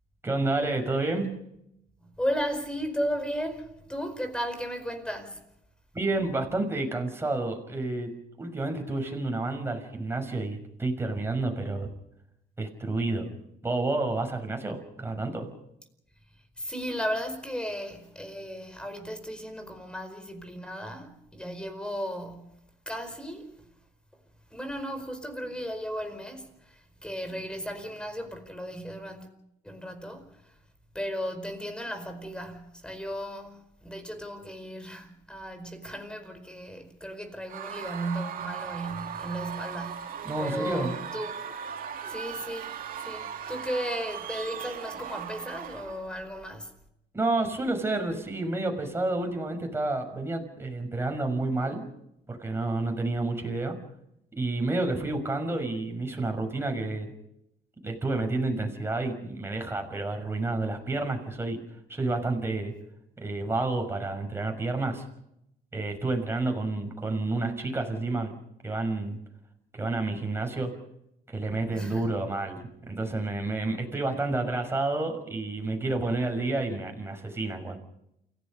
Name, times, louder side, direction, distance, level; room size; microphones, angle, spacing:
voice 1, 0.2-1.3 5.9-8.1 8.4-11.9 12.6-13.3 13.6-15.5 40.2-40.9 47.1-51.9 52.3-53.8 54.3-57.1 57.8-61.6 61.9-62.7 63.2-65.0 65.7-68.3 68.6-69.2 69.7-70.7 71.3-77.8, right 2 dB, 15° right, 6.2 m, -30 dB
voice 2, 2.0-5.4 16.6-23.5 24.5-29.3 29.6-30.4 30.9-41.4 42.0-42.7 43.0-46.7 71.7-72.1, equal, 5° left, 4.8 m, -35 dB
Screaming / Cheering / Crowd, 37.5-46.1, right 8 dB, 55° right, 2.2 m, -38 dB
29.0 x 17.0 x 5.4 m
cardioid pair, 110°, 17 cm